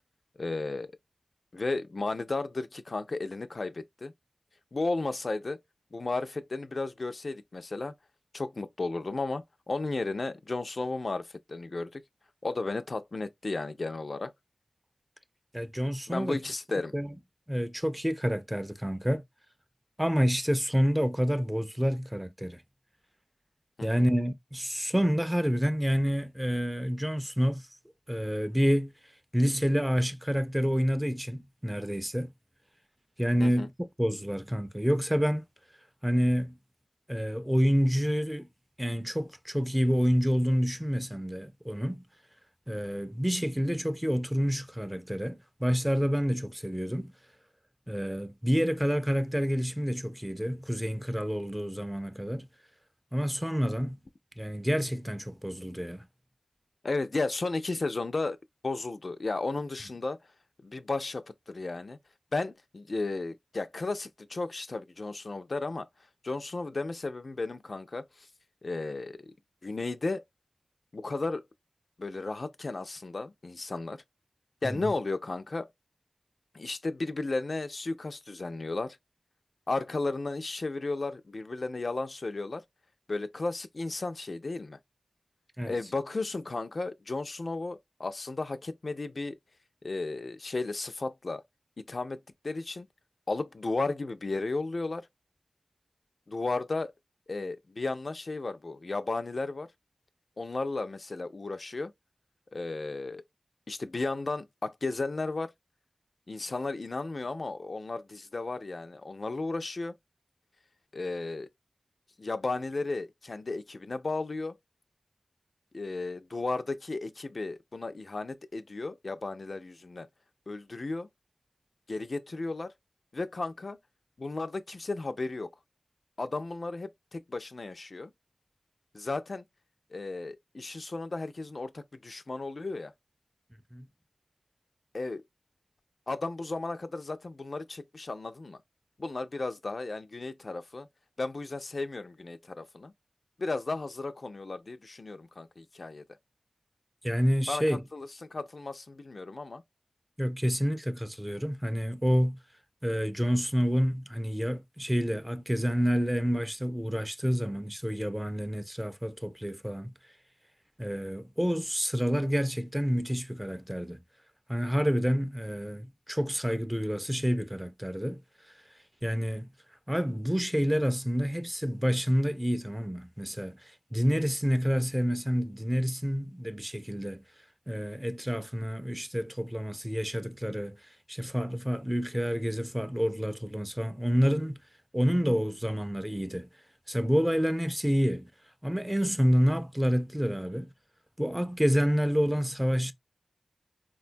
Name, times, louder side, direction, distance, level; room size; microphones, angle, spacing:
voice 1, 0.4-0.9 1.5-4.1 4.7-5.6 5.9-7.9 8.3-12.0 12.4-14.3 16.1-16.9 23.8-24.0 33.4-33.7 56.8-58.4 58.6-60.2 60.6-62.0 62.3-65.9 66.2-68.3 68.6-69.3 69.6-70.2 70.9-71.4 72.0-74.0 74.6-75.7 76.5-79.0 79.7-82.6 83.1-84.8 85.7-89.4 89.8-91.4 91.8-92.9 93.3-95.1 96.3-96.9 97.3-99.7 100.4-101.9 102.5-103.2 103.7-105.5 106.3-109.9 110.9-111.5 112.2-114.6 115.7-120.1 120.5-121.1 121.9-122.7 123.1-123.8 124.2-125.5 126.2-128.1 128.9-129.4 129.9-132.9 134.9-135.2 136.1-138.6 139.0-140.9 141.2-142.9 143.4-146.0 147.5-149.6, left 3 dB, 70° left, 0.3 m, -34 dB
voice 2, 15.5-16.4 16.7-17.1 17.5-19.2 20.0-22.6 23.8-27.6 28.1-28.9 29.3-32.3 33.2-35.4 36.0-36.6 37.1-38.5 38.8-42.0 42.7-47.1 47.9-52.5 53.1-54.0 54.4-56.0 85.6-85.7 133.7-133.9 147.0-147.8 150.2-152.4 152.8-159.9 160.8-164.0 164.5-168.2 169.0-169.5 169.9-173.5 173.9-177.2 177.7-180.8 181.1-184.6 184.9-186.5 186.9-188.3 188.6-190.7 191.2-192.9, equal, 10° right, 0.4 m, -28 dB
3.7 x 2.2 x 2.5 m
wide cardioid pair, 55°, 0 cm